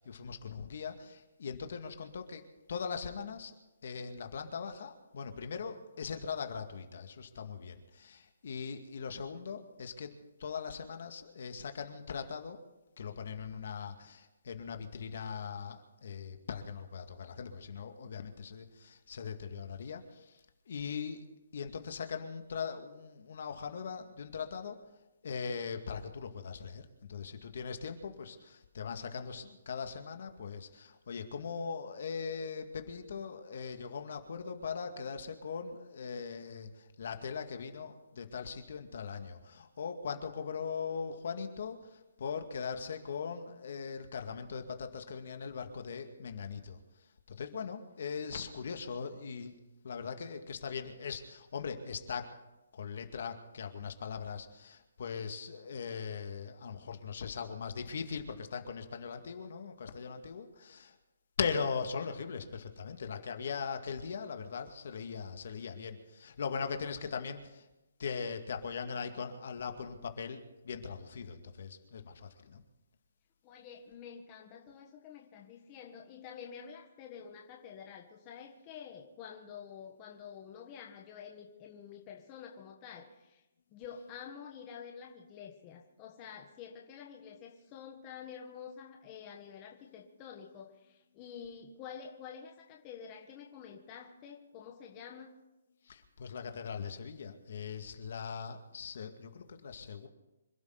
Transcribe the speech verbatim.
y fuimos con un guía, y entonces nos contó que todas las semanas eh, en la planta baja, bueno, primero es entrada gratuita, eso está muy bien, y, y lo segundo es que todas las semanas eh, sacan un tratado que lo ponen en una, en una vitrina eh, para que no lo pueda tocar la gente, porque si no, obviamente se, se deterioraría, y, y entonces sacan un tra una hoja nueva de un tratado Eh, para que tú lo puedas leer. Entonces, si tú tienes tiempo, pues te van sacando cada semana, pues, oye, ¿cómo eh, Pepito eh, llegó a un acuerdo para quedarse con eh, la tela que vino de tal sitio en tal año? O ¿cuánto cobró Juanito por quedarse con eh, el cargamento de patatas que venía en el barco de Menganito? Entonces, bueno, es curioso y la verdad que, que está bien. Es, hombre, está con letra, que algunas palabras pues eh, a lo mejor nos es algo más difícil porque están con español antiguo, ¿no? Con castellano antiguo, pero son legibles perfectamente. La que había aquel día, la verdad, se leía, se leía bien. Lo bueno que tienes es que también te, te apoyan ahí con, al lado con un papel bien traducido, entonces es más fácil, ¿no? Oye, me encanta todo eso que me estás diciendo y también me hablaste de una catedral. Tú sabes que cuando, cuando uno viaja, yo en mi, en mi persona como tal, yo amo ir a ver las iglesias, o sea, siento que las iglesias son tan hermosas eh, a nivel arquitectónico. ¿Y cuál es, cuál es esa catedral que me comentaste? ¿Cómo se llama? Pues la Catedral de Sevilla, es la, yo creo que es la segunda,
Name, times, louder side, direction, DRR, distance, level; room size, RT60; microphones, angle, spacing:
voice 1, 0.0-2.4 2.7-3.5 3.8-10.1 10.4-12.6 13.0-20.4 20.7-21.2 21.5-24.8 25.2-46.8 47.3-49.5 49.8-52.3 52.7-61.0 61.4-67.7 68.0-72.6 95.8-100.1, left 6 dB, 55° left, 6 dB, 2.1 m, -40 dB
voice 2, 73.4-83.4 83.7-95.3, left 7 dB, 20° left, 1 dB, 1.5 m, -49 dB
26.5 x 12.0 x 4.0 m, 0.99 s
hypercardioid pair, 170°, 0 cm